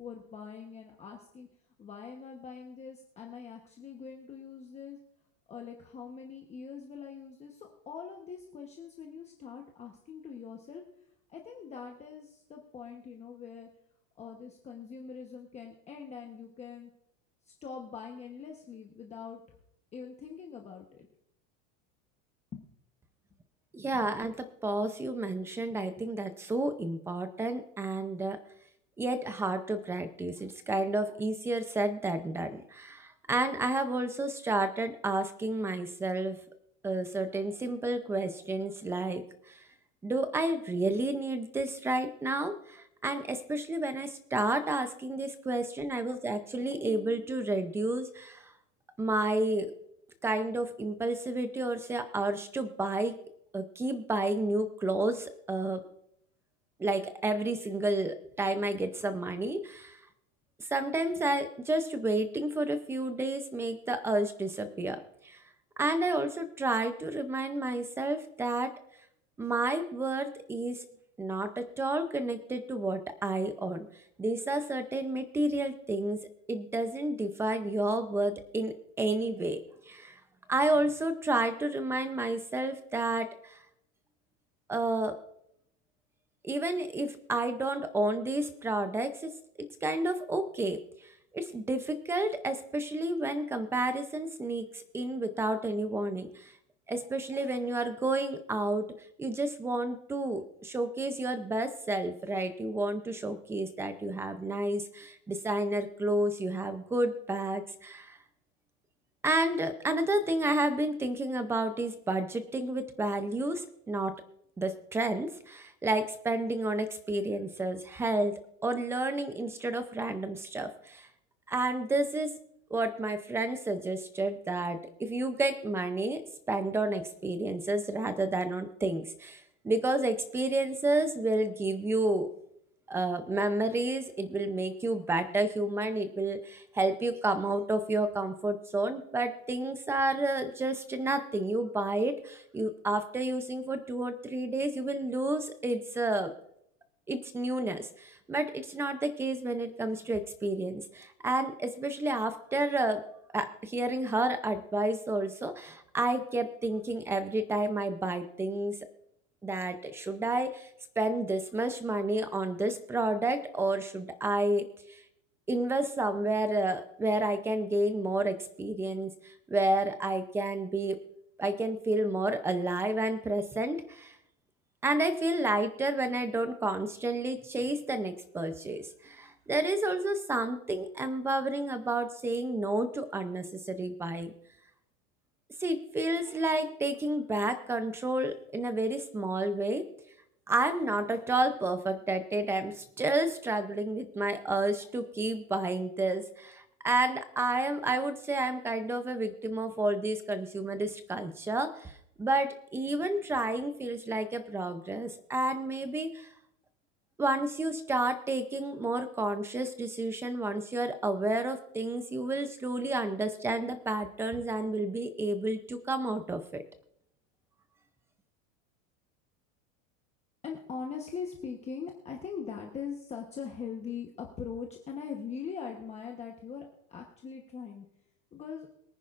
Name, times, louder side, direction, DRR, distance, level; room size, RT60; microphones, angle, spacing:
voice 1, 0.0-1.5 1.8-5.0 5.5-10.8 11.3-13.7 14.2-16.9 17.6-19.4 19.9-21.1 22.5-22.6 220.4-227.9 228.3-228.7, left 6 dB, 15° left, 1 dB, 1.0 m, -42 dB
voice 2, 23.7-24.4 24.6-28.4 29.0-36.4 36.8-39.6 40.0-48.5 49.0-49.7 50.2-53.1 53.5-55.8 56.8-60.0 60.6-65.4 65.8-68.7 69.4-70.8 71.2-73.9 74.2-76.2 76.5-79.6 79.9-80.2 80.5-83.6 84.7-85.2 86.4-89.3 89.8-90.8 91.3-96.5 96.9-98.9 99.2-108.2 109.2-114.1 114.6-121.1 121.5-122.3 122.7-126.2 126.5-132.3 132.9-146.3 147.1-153.0 153.3-158.8 159.4-160.7 161.0-165.0 165.5-171.0 171.4-174.2 174.8-184.3 185.6-189.8 190.5-206.3 207.2-216.6, right 2 dB, 5° right, 9 dB, 0.5 m, -31 dB
23.0 x 9.8 x 2.5 m, 0.74 s
supercardioid pair, 165°, 39 cm